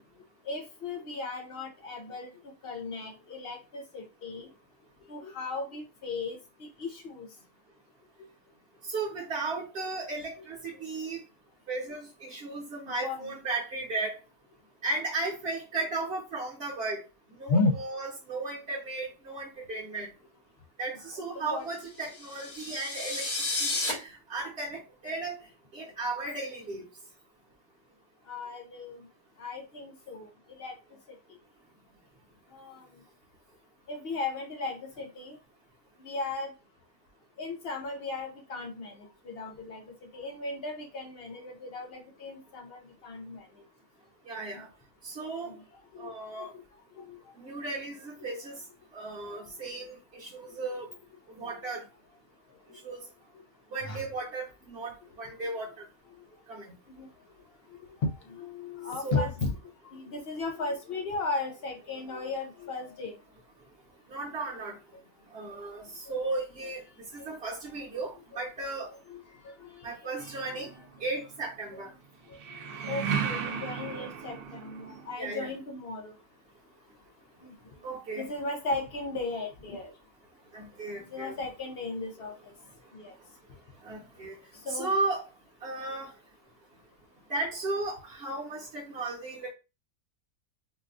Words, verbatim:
If we are not able to connect electricity to how we face the issues. So without uh, electricity faces issues, my What? phone battery dead, and I felt cut off from the world. No calls, no internet, no entertainment. That's so how What? much technology and electricity are connected in our daily lives. And uh, I think so. Electricity. Um, if we haven't electricity, we are in summer we are we can't manage without electricity. In winter we can manage, but without electricity in summer we can't manage. Yeah, yeah. So uh, New Delhi's faces uh, same issues, uh, water issues, one day water, not one day water coming. Mhm. Our So first, this is your first video or second or your first day? not not not. Uh, so yeah, this is the first video, but uh, my first joining eighth September. Okay, join next September. I Yeah, yeah. join tomorrow. This Okay. is my second day at here. Okay, This is my okay. second day in this office. Yes. Okay. So So uh, that's so how much technology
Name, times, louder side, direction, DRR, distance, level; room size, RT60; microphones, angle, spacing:
voice 1, 0.5-2.3 2.6-4.5 5.1-7.3 13.0-13.2 17.5-17.8 21.4-21.6 28.3-29.0 29.4-30.3 30.6-30.7 32.5-32.8 33.9-35.4 36.0-36.5 37.4-43.4 44.5-44.6 46.0-46.1 46.4-46.5 47.0-47.2 53.8-54.0 56.9-57.1 58.0-59.6 59.8-63.1 69.1-70.1 72.7-76.1 78.1-79.9 81.1-82.5 82.9-83.1 84.6-84.9, left 3 dB, 60° left, 3 dB, 0.6 m, -35 dB
voice 2, 8.8-11.2 11.7-14.1 14.8-17.0 17.4-20.1 20.8-25.4 25.7-26.8 44.3-44.7 45.0-45.6 46.0-46.5 47.4-48.6 48.9-50.9 51.3-51.8 52.8-53.0 53.7-55.8 56.5-56.7 59.0-59.3 64.1-64.8 65.3-66.8 67.1-68.9 69.8-70.7 71.0-71.9 73.9-74.0 75.2-75.5 77.8-78.3 80.5-81.4 83.8-84.4 84.7-85.3 85.6-86.1 87.3-89.5, right 3 dB, 45° right, -6 dB, 1.1 m, -35 dB
sound 1, 22.0-23.9, left 2 dB, 80° left, 2.0 m, -32 dB
sound 2, 70.2-71.0 72.3-75.1, right 7 dB, 90° right, 0.5 m, -34 dB
3.8 x 2.4 x 2.4 m, 0.29 s
omnidirectional pair, 1.5 m